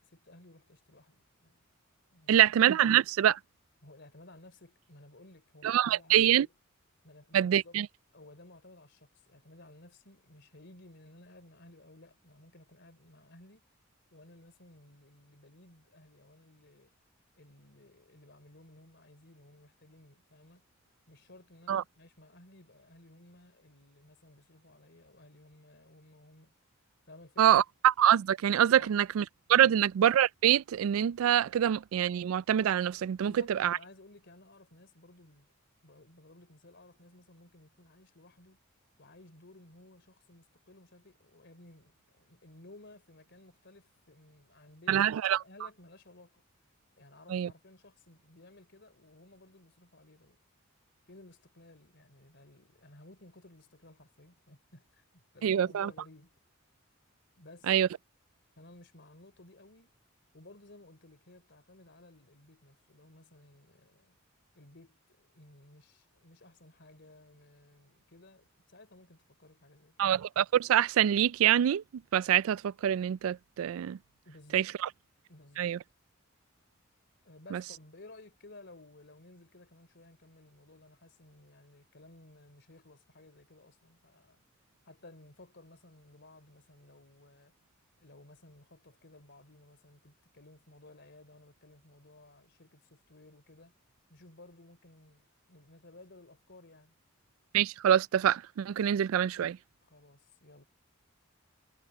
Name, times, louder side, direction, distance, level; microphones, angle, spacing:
voice 1, 0.0-1.7 2.1-2.4 3.8-6.5 7.0-7.8 8.1-13.6 14.1-16.9 17.4-20.6 21.1-26.5 27.1-27.5 28.7-28.9 29.6-29.8 33.2-35.5 35.8-38.6 39.0-45.0 45.4-46.4 47.0-50.4 51.1-56.3 57.3-57.8 58.6-59.9 60.3-64.2 64.5-70.0 74.2-74.8 75.3-75.7 77.2-84.4 84.8-87.5 88.0-93.7 94.1-96.9 99.8-100.6, left 2 dB, 55° left, 3.4 m, -56 dB
voice 2, 2.3-3.4 5.6-6.5 7.3-7.9 21.7-21.8 27.4-29.2 29.5-33.8 44.9-45.4 47.3-47.5 55.4-55.9 57.7-57.9 70.0-74.0 74.5-74.6 75.6-75.8 77.5-77.6 97.5-99.6, right 10 dB, 85° right, 0.3 m, -25 dB
head